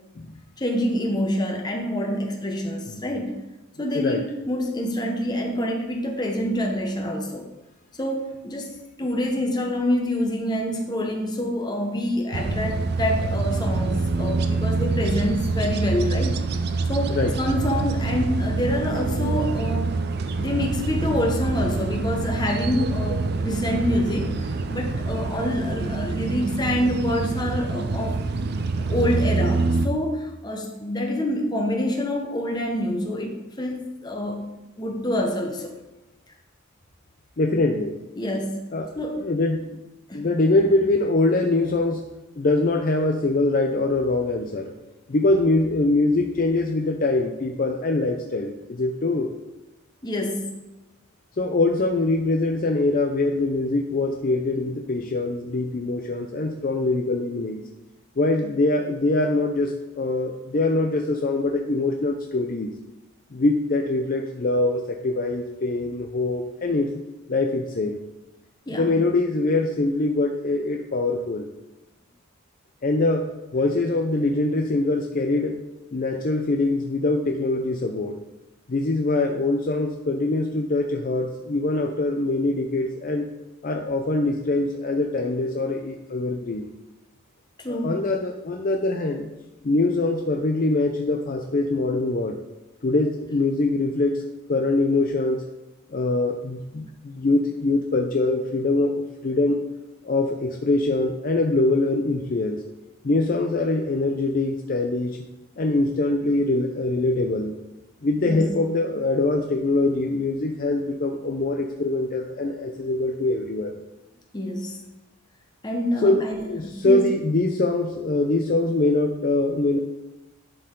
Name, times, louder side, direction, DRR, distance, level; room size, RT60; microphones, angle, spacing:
voice 1, 0.6-3.4 3.8-7.5 8.0-16.4 16.9-20.0 20.4-28.2 28.8-35.8 38.2-38.7 38.9-39.3 40.1-40.3 50.0-50.5 68.7-68.9 87.6-88.0 108.2-108.5 114.3-114.8 115.6-117.0, left 1 dB, 20° left, 2 dB, 0.9 m, -27 dB
sound 1, 12.3-29.9, right 3 dB, 50° right, 0.4 m, -26 dB
voice 2, 37.4-38.0 38.7-39.8 40.1-42.0 42.4-44.7 45.1-49.3 51.4-57.7 58.2-62.7 63.3-67.0 67.3-68.0 68.7-71.5 72.8-75.6 75.9-78.2 78.7-83.3 83.6-86.7 87.7-89.3 89.6-92.4 92.8-94.2 94.5-95.4 95.9-99.6 100.0-102.6 103.0-105.2 105.6-107.5 108.0-113.7 116.0-119.8, left 2 dB, 40° left, 3 dB, 0.5 m, -23 dB
11.0 x 4.5 x 3.8 m, 0.99 s
head